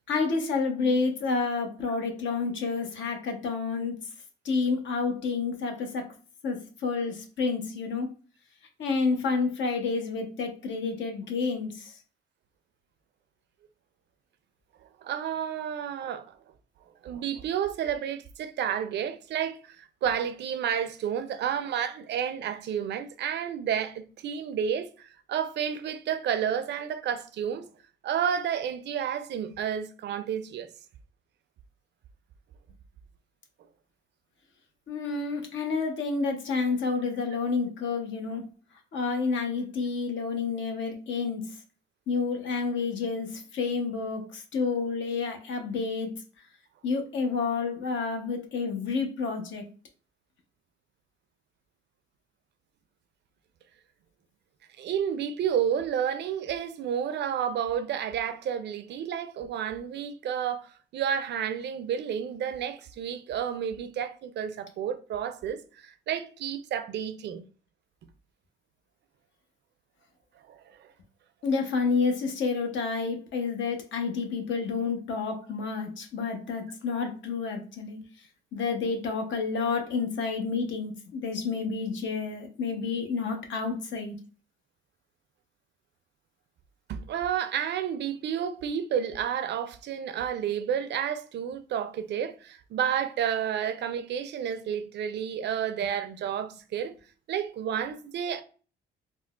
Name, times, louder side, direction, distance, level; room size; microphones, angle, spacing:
voice 1, 0.1-4.0 4.4-6.1 6.4-8.1 8.8-11.9 34.9-38.4 38.9-41.5 42.1-46.1 46.8-49.7 71.4-78.0 78.5-84.2, left 4 dB, 70° left, 0.7 m, -29 dB
voice 2, 15.0-16.4 17.0-27.7 28.0-30.7 54.8-67.4 70.5-70.6 86.9-97.0 97.3-98.4, right 8 dB, 60° right, 0.4 m, -31 dB
3.7 x 2.0 x 2.3 m
cardioid pair, 90°, 20 cm